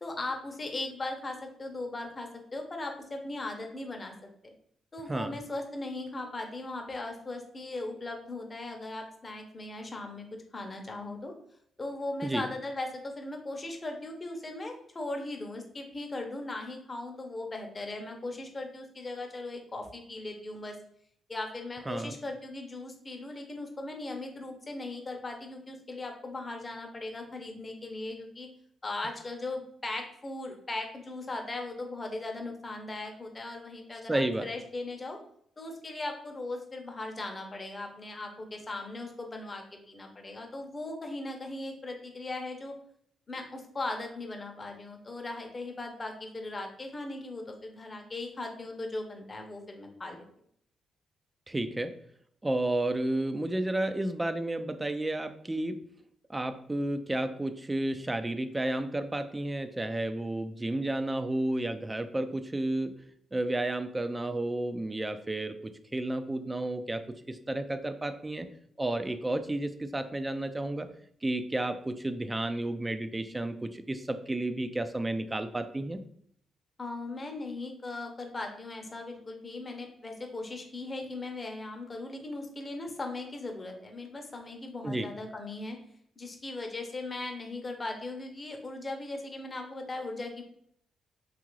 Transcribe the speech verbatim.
तो आप उसे एक बार खा सकते हो, दो बार खा सकते हो, पर आप उसे अपनी आदत नहीं बना सकते। तो वो मैं हाँ। स्वस्थ नहीं खा पाती, वहाँ पे अस्वस्थ ही उपलब्ध होता है अगर आप स्नैक्स में या शाम में कुछ खाना चाहो तो। तो वो मैं जी। ज़्यादातर वैसे तो फिर मैं कोशिश करती हूँ कि उसे मैं छोड़ ही दूँ, स्किप ही कर दूँ, ना ही खाऊँ तो वो बेहतर है। मैं कोशिश करती हूँ उसकी जगह चलो एक कॉफ़ी पी लेती हूँ बस, या फिर मैं हाँ। कोशिश करती हूँ कि जूस पी लूँ, लेकिन उसको मैं नियमित रूप से नहीं कर पाती क्योंकि उसके लिए आपको बाहर जाना पड़ेगा खरीदने के लिए, क्योंकि अ, आजकल जो पैक फूड पैक जूस आता है वो तो बहुत ही ज़्यादा नुकसानदायक होता है, और वहीं पे अगर आप सही बात। फ्रेश लेने जाओ, तो उसके लिए आपको रोज़ फिर बाहर जाना पड़ेगा, अपने आँखों के सामने उसको बनवा के पीना पड़ेगा। तो वो कहीं न कहीं एक प्रतिक्रिया है जो मैं उसको आदत नहीं बना पा रही हूँ। तो रहा रही बात बाकी फिर रात के खाने की, वो तो फिर घर आके ही खाती हूँ, तो जो बनता है वो फिर मैं खा लेती हूँ। ठीक है। और मुझे ज़रा इस बारे में अब बताइए आप कि आप क्या कुछ शारीरिक व्यायाम कर पाती हैं? चाहे वो जिम जाना हो या घर पर कुछ अ, व्यायाम करना हो या फिर कुछ खेलना-कूदना हो, क्या कुछ इस तरह का कर पाती हैं? और एक और चीज़ इसके साथ मैं जानना चाहूँगा कि क्या आप कुछ ध्यान, योग, मेडिटेशन कुछ इस सब के लिए भी क्या समय निकाल पाती हैं? अ, मैं नहीं क कर पाती हूँ ऐसा बिल्कुल भी। मैंने वैसे कोशिश की है कि मैं व्यायाम करूँ, लेकिन उसके लिए ना समय की ज़रूरत है। मेरे पास समय की बहुत जी। ज़्यादा कमी है, जिसकी वज़ह से मैं नहीं कर पाती हूँ, क्योंकि ऊर्जा भी, जैसे कि मैंने आपको बताया, ऊर्जा की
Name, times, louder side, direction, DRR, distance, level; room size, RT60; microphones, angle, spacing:
voice 1, 0.0-4.1 4.4-4.5 4.9-10.3 10.5-11.3 11.8-20.8 21.3-28.5 28.8-35.2 35.6-42.7 43.3-50.2 76.8-85.8 86.2-90.4, left 2 dB, 30° left, 3 dB, 0.7 m, -38 dB
voice 2, 5.1-5.4 12.2-12.5 21.9-22.2 34.1-34.5 51.5-51.9 52.4-55.8 56.3-62.9 63.3-65.5 65.9-67.0 67.3-68.5 68.8-70.9 71.2-76.0 84.8-85.1, right 1 dB, 20° right, 9 dB, 0.3 m, -31 dB
2.8 x 2.4 x 3.1 m, 0.65 s
cardioid pair, 75°, 0 cm